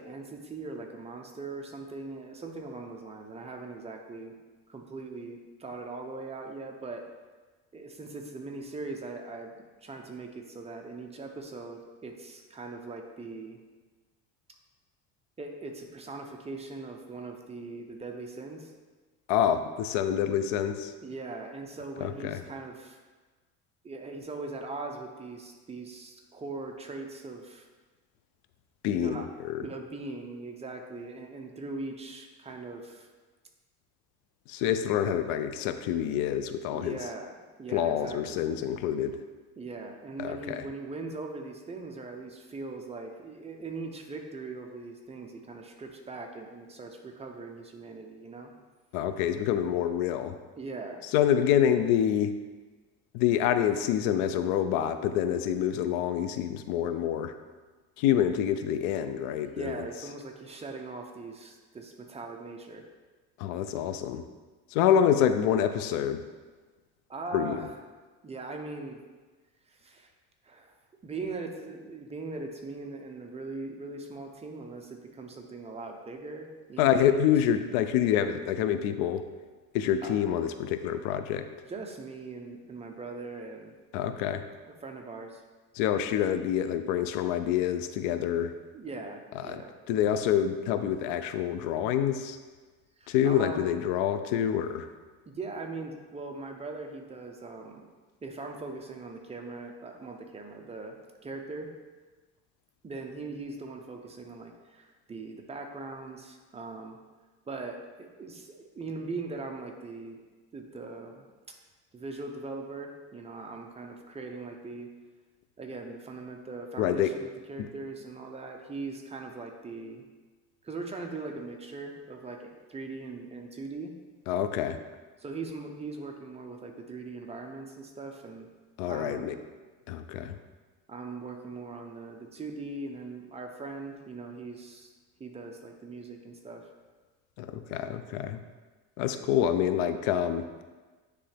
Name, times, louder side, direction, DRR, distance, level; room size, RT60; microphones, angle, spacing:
voice 1, 0.0-4.3 4.7-7.0 7.7-9.5 9.8-13.6 15.4-18.7 21.0-23.0 23.8-27.7 28.9-29.3 29.6-33.1 36.7-38.6 39.6-48.5 50.6-51.0 59.4-62.8 67.1-67.7 68.2-69.0 69.7-70.1 70.4-70.7 71.0-77.6 80.0-80.2 81.7-83.7 84.8-85.4 88.7-89.7 93.0-93.8 95.3-97.8 98.2-101.0 101.2-101.7 102.8-107.0 107.5-110.2 110.5-111.2 111.9-114.9 115.6-120.0 120.6-123.9 125.2-128.5 128.9-129.3 130.9-134.9 135.2-136.7, right 3 dB, 20° right, 2 dB, 0.7 m, -40 dB
voice 2, 19.3-20.9 22.0-22.4 28.8-29.7 34.5-37.0 37.7-39.2 40.2-40.6 48.9-50.4 51.1-52.3 53.1-57.3 58.0-59.8 63.4-64.2 64.7-66.2 67.3-67.6 76.8-79.3 79.7-81.5 83.9-84.5 85.8-88.5 89.3-89.6 89.9-92.4 93.1-94.9 116.8-117.1 124.3-124.8 128.8-129.4 129.9-130.4 137.4-138.4 139.0-140.5, left 9 dB, 90° left, 9 dB, 0.5 m, -27 dB
9.8 x 3.3 x 3.4 m, 1.3 s
cardioid pair, 120°, 32 cm